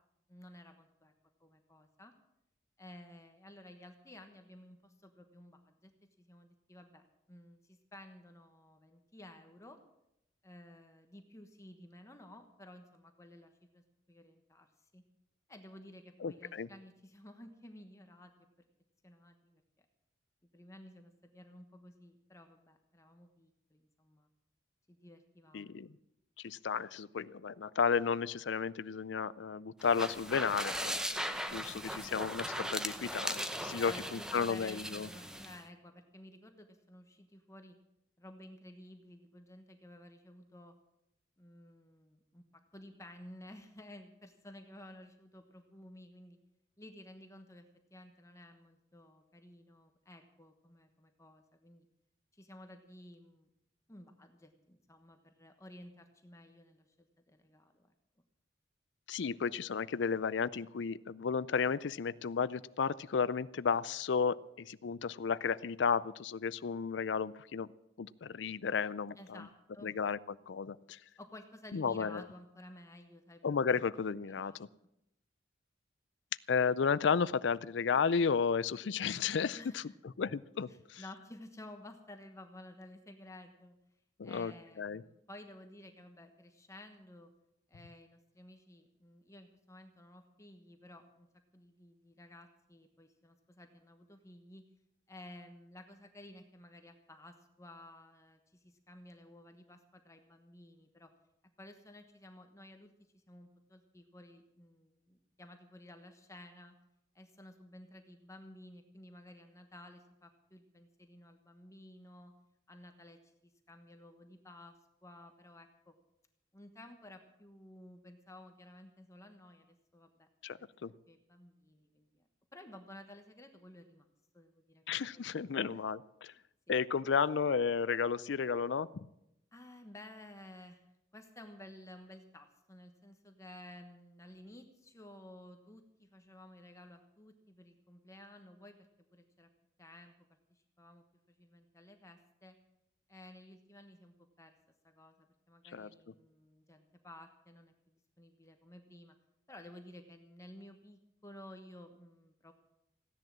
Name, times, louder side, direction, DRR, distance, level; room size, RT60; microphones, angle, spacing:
voice 1, 0.3-1.1 1.4-2.1 2.8-5.9 6.2-7.0 7.3-9.8 10.4-15.0 15.5-18.7 19.0-19.6 20.5-24.3 24.9-25.7 31.6-32.3 33.8-37.8 38.2-40.7 41.4-42.5 42.7-46.4 46.8-51.9 52.3-53.5 53.9-57.9 69.2-69.9 71.2-73.8 74.4-74.9 79.5-80.0 80.7-83.8 84.2-87.3 87.7-91.3 91.5-94.6 95.1-101.1 101.6-106.8 107.1-112.3 112.7-115.9 116.5-119.7 119.9-124.1 124.3-125.8 126.3-126.8 129.5-130.8 131.1-139.5 139.8-142.6 143.1-144.5 144.8-149.1 149.5-152.5, left 1 dB, 15° left, 6 dB, 1.2 m, -54 dB
voice 2, 16.2-16.7 25.5-25.9 26.4-35.1 59.1-67.7 68.0-69.4 69.8-71.0 71.7-72.2 73.4-74.5 76.5-79.8 80.2-81.0 84.2-84.5 84.8-85.0 120.4-120.9 124.9-126.3 126.7-129.1 145.7-145.9, left 6 dB, 70° left, 18 dB, 0.5 m, -33 dB
sound 1, 29.8-35.6, equal, 5° right, 0.8 m, -39 dB
16.0 x 10.5 x 7.4 m, 0.82 s
head